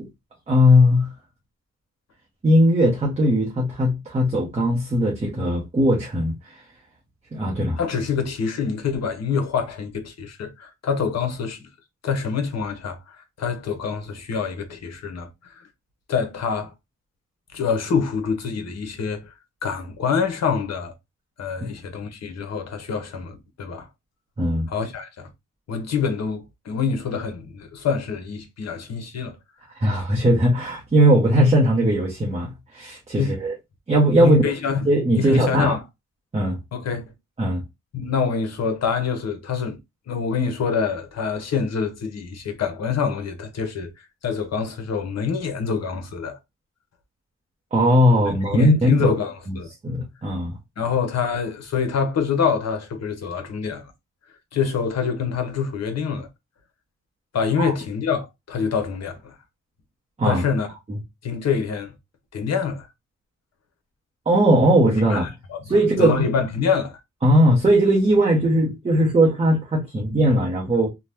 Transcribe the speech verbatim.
嗯，音乐它对于它它它走钢丝的这个过程啊，对了，它只是个提示，你可以把音乐化成一个提示。它走钢丝是在什么情况下，它走钢丝需要一个提示呢？在它就要束缚住自己的一些感官上的呃一些东西之后，它需要什么，对吧？嗯，好好想一想，我基本都我跟你说的很算是一比较清晰了。哎呀，我觉得因为我不太擅长这个游戏嘛，其实要不要不你你可以想，揭你揭你可以晓答案？想想嗯，OK，嗯那我跟你说，答案就是它是，那我跟你说的，它限制了自己一些感官上的东西，它就是在走钢丝的时候蒙眼走钢丝的，哦，蒙眼睛走眼走钢丝，公司，嗯然后他，所以他不知道他是不是走到终点了，这时候他就跟他的助手约定了，把音乐停掉，他就到终点了。但啊，是呢，今这一天停电了，哦哦，我知道了，所以这个走到一半停电了。啊，所以这个意外就是就是说它它停电了，然后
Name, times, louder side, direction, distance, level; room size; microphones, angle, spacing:
voice 1, 0.5-1.1 2.4-6.5 7.3-7.8 21.6-21.7 24.4-24.7 29.8-33.6 33.9-34.4 34.9-35.8 36.3-36.6 37.4-37.6 47.7-49.1 49.5-49.6 49.8-50.6 57.6-57.7 60.2-60.4 64.3-65.3 65.7-66.2 67.2-70.9, equal, 20° right, 0.7 m, -19 dB
voice 2, 7.8-11.7 12.0-15.6 16.1-16.7 17.5-19.3 19.6-20.9 21.4-23.9 24.7-25.3 25.7-29.4 33.2-33.3 34.2-34.8 35.2-35.8 36.7-37.1 37.9-39.8 40.1-46.4 48.5-49.7 50.8-53.9 54.5-56.3 57.3-59.3 60.2-60.7 61.2-61.9 62.3-62.9 65.1-65.6 66.0-67.0, left 6 dB, 55° left, 0.8 m, -26 dB
2.7 x 2.1 x 3.3 m
wide cardioid pair, 155°, 30 cm